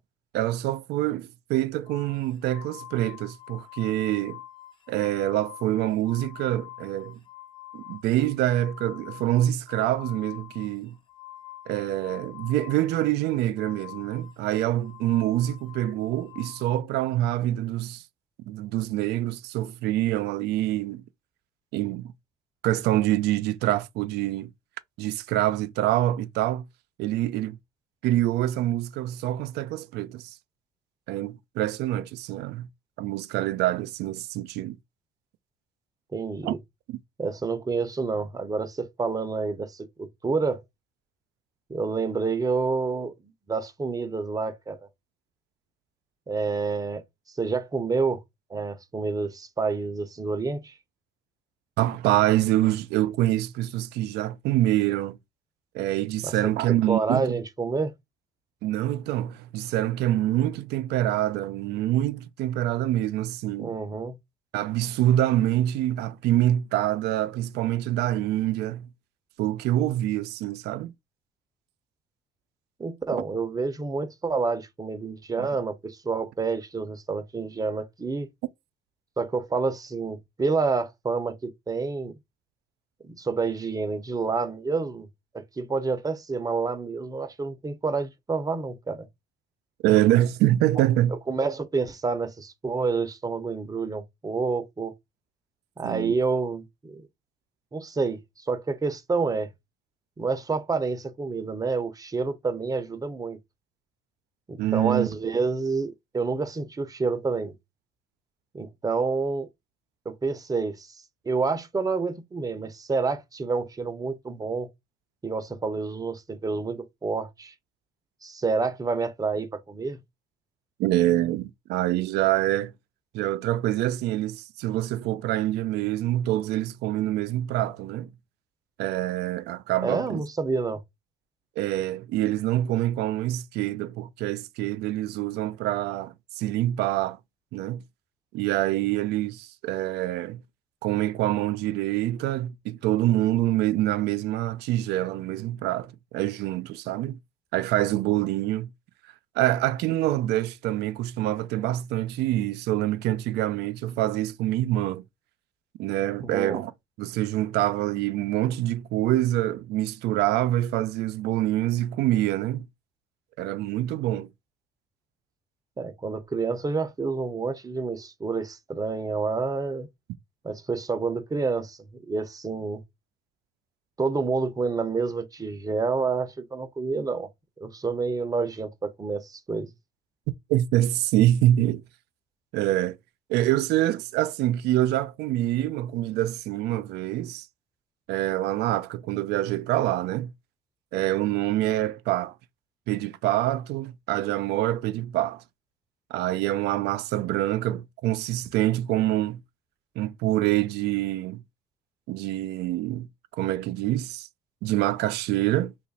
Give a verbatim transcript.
Ela só foi feita com teclas pretas, porque é, ela foi uma música é, desde a época, foram os escravos mesmo que é, ve- veio de origem negra mesmo, né? Aí al- um músico pegou e só para honrar a vida dos, dos negros que sofriam ali em questão de, de, de tráfico de, de escravos e tal, e tal, ele, ele criou essa música só com as teclas pretas. É impressionante, assim, a, a musicalidade, assim, nesse sentido. Entendi. Essa eu não conheço, não. Agora, você falando aí dessa cultura, eu lembrei eu, das comidas lá, cara. É, você já comeu, é, as comidas desses países assim do Oriente? Rapaz, eu, eu conheço pessoas que já comeram, é, e Mas você disseram que é tem coragem muito. de comer? Não, então, disseram que é muito temperada, muito temperada mesmo, assim, Uhum. absurdamente apimentada, principalmente da Índia. Foi o que eu ouvi, assim, sabe? Então, eu vejo muito falar de comida indiana, o pessoal pede, tem um restaurante indiano aqui, só que eu falo assim, pela fama que tem sobre a higiene de lá mesmo, aqui pode até ser, mas lá mesmo eu acho que eu não tenho coragem de provar não, cara. É, né? Eu começo a pensar nessas coisas, o estômago embrulha um pouco, aí Sim. eu não sei. Só que a questão é, não é só a aparência a comida, né? O cheiro também ajuda muito. Então, Hum, às vezes, eu nunca senti o cheiro também. Então, eu pensei, eu acho que eu não aguento comer, mas será que tiver um cheiro muito bom, igual você falou, eles usam uns temperos muito fortes, será que vai me atrair para comer? é, aí já é, já é outra coisa. E assim, eles, se você for para a Índia mesmo, todos eles comem no mesmo prato, né? É, É, acaba, eu não sabia não. é, e eles não comem com a mão esquerda, porque a esquerda eles usam para se limpar, né? E aí eles é, comem com a mão direita e todo mundo no me- na mesma tigela, no mesmo prato. É junto, sabe? Aí faz o bolinho. É, aqui no Nordeste também costumava ter bastante isso. Eu lembro que antigamente eu fazia isso com minha irmã, né? É, Hum, você juntava ali um monte de coisa, misturava e fazia os bolinhos e comia, né? Era muito bom. é, quando criança eu já fiz um monte de mistura estranha lá, mas foi só quando criança. E assim, todo mundo comendo na mesma tigela, acho que eu não comia, não. Eu sou meio nojento para comer essas coisas. Sim. É. É, eu sei, assim, que eu já comi uma comida assim uma vez, é, lá na África, quando eu viajei para lá, né? É, o nome é pap, pé de pato, adjamora, pé de pato. Aí é uma massa branca consistente como um, um purê de, de, como é que diz? De macaxeira.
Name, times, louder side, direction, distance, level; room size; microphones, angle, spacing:
voice 1, 0.3-4.4 4.9-7.2 7.7-11.0 11.7-18.0 18.5-21.0 21.7-22.1 22.6-24.5 25.0-26.6 27.0-27.6 28.0-30.3 31.1-32.7 33.0-34.8 36.4-36.6 36.9-37.0 51.8-55.2 55.7-57.4 58.6-63.7 64.5-68.9 69.4-70.9 75.4-75.5 89.8-91.2 95.8-96.1 104.6-105.1 120.8-122.7 123.1-128.1 128.8-130.2 131.6-137.2 137.5-137.8 138.3-140.4 140.8-147.2 147.5-148.7 149.4-155.0 155.8-156.7 157.0-162.7 163.4-164.3 180.5-181.8 182.5-183.0 183.3-187.5 188.1-190.3 190.9-192.4 192.9-195.4 196.1-199.4 200.0-201.4 202.1-203.1 203.3-204.3 204.6-205.7, right 14 dB, 80° right, 0.4 m, -25 dB
sound 1, 1.8-16.8, left 14 dB, 30° left, 1.0 m, -46 dB
voice 2, 36.1-36.6 37.2-40.6 41.7-43.1 43.5-44.8 46.3-47.0 47.3-48.2 48.5-50.7 56.2-57.9 63.6-64.2 72.8-78.3 79.2-82.2 83.0-85.1 85.3-89.1 90.8-90.9 91.3-94.9 95.8-97.0 97.7-99.5 100.2-103.4 104.5-107.5 108.5-109.5 110.1-111.0 111.2-114.7 115.2-117.5 118.2-120.0 129.8-130.8 156.2-156.6 165.8-169.9 170.4-172.8 174.0-177.3 177.6-179.7, right 4 dB, 20° right, 0.7 m, -28 dB
3.0 x 2.4 x 4.0 m
cardioid pair, 110°, 17 cm